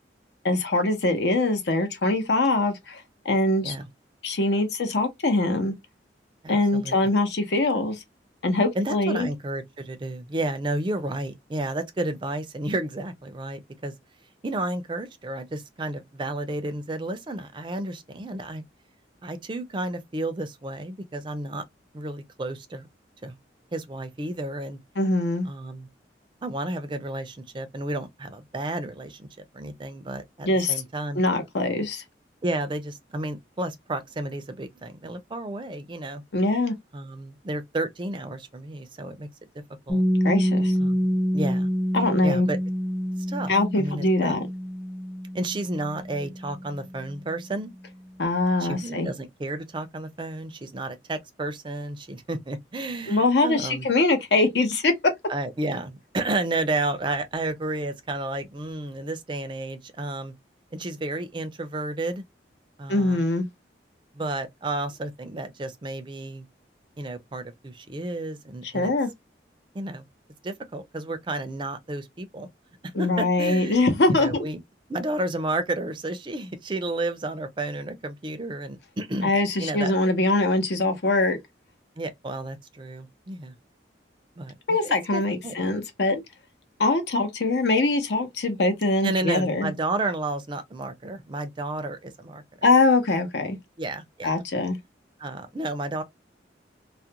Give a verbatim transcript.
As hard as it is, they're twenty-five, and Yeah. she needs to talk to him and tell him Absolutely. how she feels, and And that's what I hopefully encourage her to do. Yeah, no, you're right. Yeah, that's good advice, and you're exactly right because, you know, I encouraged her. I just kind of validated and said, "Listen, I I understand. I I too kind of feel this way because I'm not really close to to his wife either, and Mhm. um, I want to have a good relationship, and we don't have a bad relationship or anything, but at the same Just time, not close. yeah, they just, I mean, plus proximity is a big thing. They live far away, you know. Yeah. Um, they're thirteen hours from me, so it makes it difficult. Gracious. Uh, yeah, I don't yeah, but it's it's know tough. how I people mean, it's do tough. that. And she's not a talk on the phone person. Ah, She I really see. doesn't care to talk on the phone. She's not a text person. She, Well, how does she um, communicate? uh, yeah, no doubt. I, I agree. It's kind of like mm, in this day and age. Um, and she's very introverted. Um, Mhm. but I also think that just may be, you know, part of who she is, and and Sure. it's you know, it's difficult because 'cause we're kinda not those people. Right. You know, we my daughter's a marketer, so she she lives on her phone and her computer and, Oh, so you know, she doesn't that wanna be on it when she's off work. yeah, well, that's true. Yeah, but I it guess that it's kinda makes difficult. sense, but I would talk to her, maybe talk to both of No, them no, no, my together. daughter-in-law is not the marketer. My daughter is a marketer. Oh, okay, okay. Yeah, yeah. Gotcha. Uh, no, my daughter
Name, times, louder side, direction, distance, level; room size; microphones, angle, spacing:
voice 1, 0.4-3.7 4.2-5.7 6.5-8.0 8.4-9.3 25.0-25.5 30.4-30.7 31.1-32.0 36.3-36.7 40.2-40.7 41.9-42.5 43.5-44.4 48.2-49.1 53.1-54.9 62.9-63.4 68.7-69.1 72.9-74.4 79.2-81.4 84.7-86.2 86.8-89.7 92.6-93.6 94.2-94.8, left 2 dB, 70° left, 0.7 m, -23 dB
voice 2, 6.4-7.0 8.7-13.9 14.4-18.6 19.2-21.6 21.9-22.9 23.2-23.4 23.7-24.8 25.4-25.9 26.4-31.2 32.4-36.2 36.9-39.3 39.9-40.0 40.8-41.0 41.3-41.7 42.2-42.6 43.3-44.4 45.3-47.7 48.6-53.9 55.3-60.3 60.7-62.2 62.8-63.2 64.1-66.5 67.0-68.9 69.7-70.0 70.4-72.5 72.8-74.6 74.9-79.3 79.6-79.9 82.0-83.5 84.4-84.5 84.8-85.5 89.0-92.4 93.8-94.3 95.2-96.0, right 2 dB, 25° right, 0.4 m, -32 dB
Piano, 39.9-47.2, equal, 30° left, 0.9 m, -27 dB
2.4 x 2.1 x 2.8 m
head